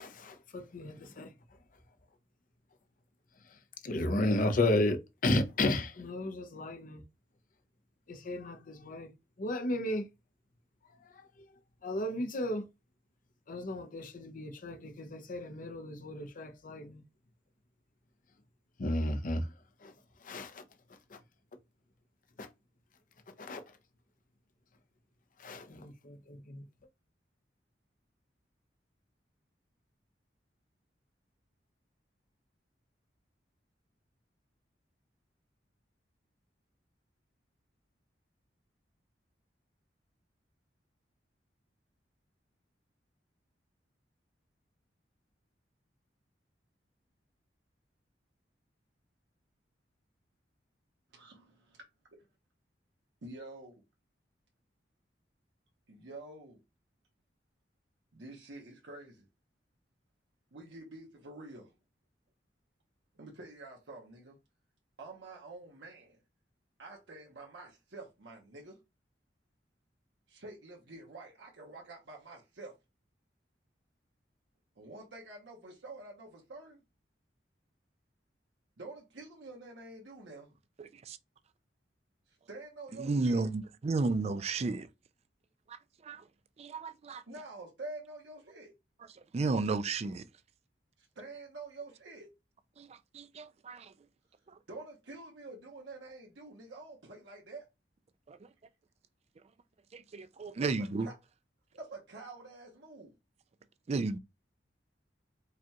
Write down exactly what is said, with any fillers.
Fuck you have to say. Is it raining outside? No, it was just lightning. It's heading out this way. What, Mimi? I love you too. I just don't want that shit to be attracted because they say the middle is what attracts lightning. Mm-hmm. Yo, yo, this shit is crazy. We get busy for real. Let me tell y'all something, nigga. I'm my own man. I stand by myself, my nigga. Shake, left, get right. I can rock out by myself. But one thing I know for sure, and I know for certain, don't accuse me on that I ain't do now. Stand on your you don't, you don't know shit. No, stand on your shit. You don't know shit. Stand on your shit. Don't accuse me of doing that I ain't do, nigga. I don't play like that. There you go. That's a coward ass move. Yeah, you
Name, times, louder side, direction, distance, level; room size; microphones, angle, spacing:
voice 1, 0.0-1.3 3.8-5.0 5.2-7.0 8.1-9.1 9.4-10.0 11.8-12.6 13.5-17.0 18.8-19.4 20.3-20.5 23.5-23.6 25.4-26.2 26.5-26.6, left 1 dB, 50° left, 0.7 m, -33 dB
voice 2, 51.1-51.5 51.7-51.8 53.2-53.7 55.9-56.6 58.1-59.2 60.5-61.7 63.2-64.4 65.0-66.2 66.8-68.8 70.3-72.7 74.8-76.8 78.8-80.5 82.5-83.4 87.3-88.7 91.2-92.3 94.7-97.6 100.6-100.7 101.0-101.1 101.7-103.1, right 2 dB, 80° right, 1.0 m, -47 dB
voice 3, 80.8-81.2 82.9-84.9 85.7-86.3 86.6-87.2 89.0-90.2 92.8-93.9 94.5-94.6 98.3-98.5 99.9-101.1 103.9-104.2, right 3 dB, 35° right, 0.4 m, -33 dB
4.9 x 2.4 x 2.8 m
head